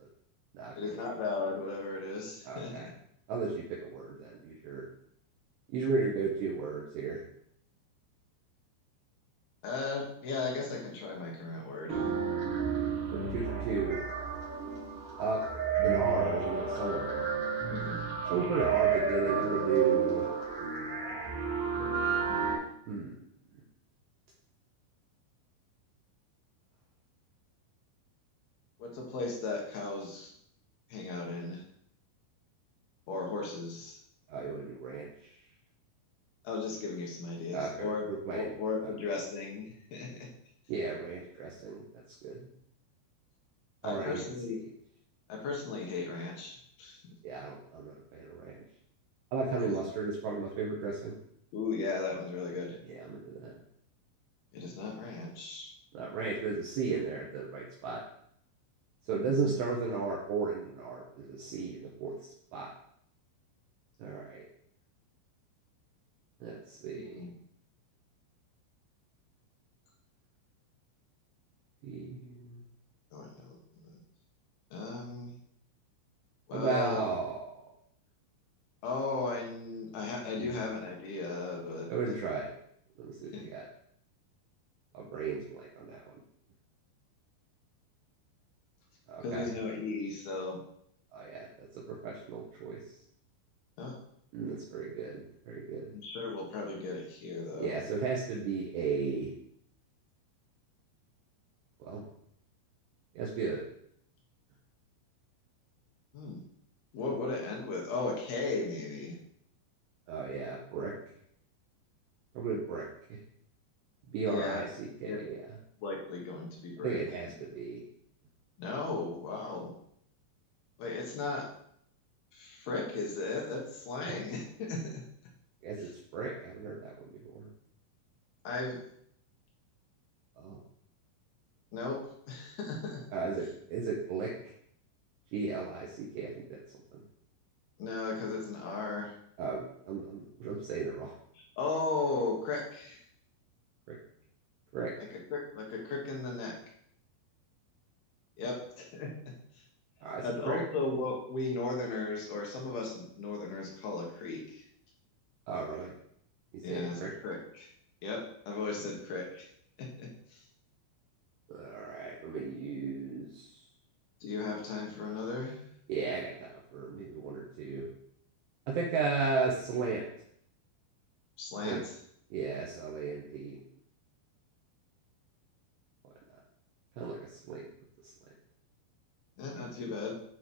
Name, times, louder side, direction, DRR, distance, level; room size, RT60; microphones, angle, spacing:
voice 1, 0.8-2.8 9.6-12.1 17.7-18.0 28.8-30.3 30.9-31.6 33.1-34.0 36.4-40.1 43.8-44.6 45.3-47.0 49.6-49.9 51.5-52.8 54.5-55.7 59.2-59.5 66.9-67.3 73.1-74.0 74.7-75.3 76.5-77.1 78.8-81.9 83.3-83.4 89.2-90.6 93.8-93.9 95.9-97.8 106.1-106.4 106.9-109.2 114.2-114.6 115.1-115.2 115.8-117.0 118.6-119.7 120.8-121.4 122.3-124.8 128.4-128.8 131.7-132.0 132.3-133.0 137.8-139.1 141.3-143.0 145.1-146.5 148.4-149.1 150.2-154.6 156.6-157.7 158.0-158.2 158.5-159.5 159.8-160.4 164.2-165.6 171.4-171.9 179.4-180.2, left 3 dB, 65° left, -1 dB, 2.9 m, -36 dB
voice 2, 2.4-2.9 3.3-4.9 5.7-7.2 13.1-14.0 15.2-15.4 15.8-17.3 18.3-20.3 22.9-23.2 34.3-35.3 37.5-38.5 38.8-38.9 40.7-42.4 43.8-44.3 47.2-48.6 49.3-51.1 52.9-53.5 55.9-58.0 59.0-62.7 64.0-64.5 66.4-67.2 71.8-72.6 76.5-77.4 80.4-80.5 81.9-82.5 83.0-83.7 84.9-86.0 89.1-89.5 91.1-92.8 94.3-95.9 97.6-99.3 101.8-102.1 103.2-103.6 110.1-110.9 112.3-113.2 114.1-115.4 116.8-117.8 124.0-124.1 125.6-127.5 130.4-130.6 133.1-134.3 135.3-136.6 139.4-141.1 143.9-144.0 144.7-144.9 150.0-150.6 155.5-155.9 156.5-157.1 158.8-158.9 161.5-163.6 165.9-167.9 168.7-170.0 171.6-171.8 172.3-173.6 177.0-177.7, right 4 dB, 75° right, -2 dB, 2.7 m, -35 dB
sound 1, 11.9-22.6, right 6 dB, 60° right, 1.4 m, -31 dB
9.9 x 4.1 x 4.6 m, 0.68 s
omnidirectional pair, 5.8 m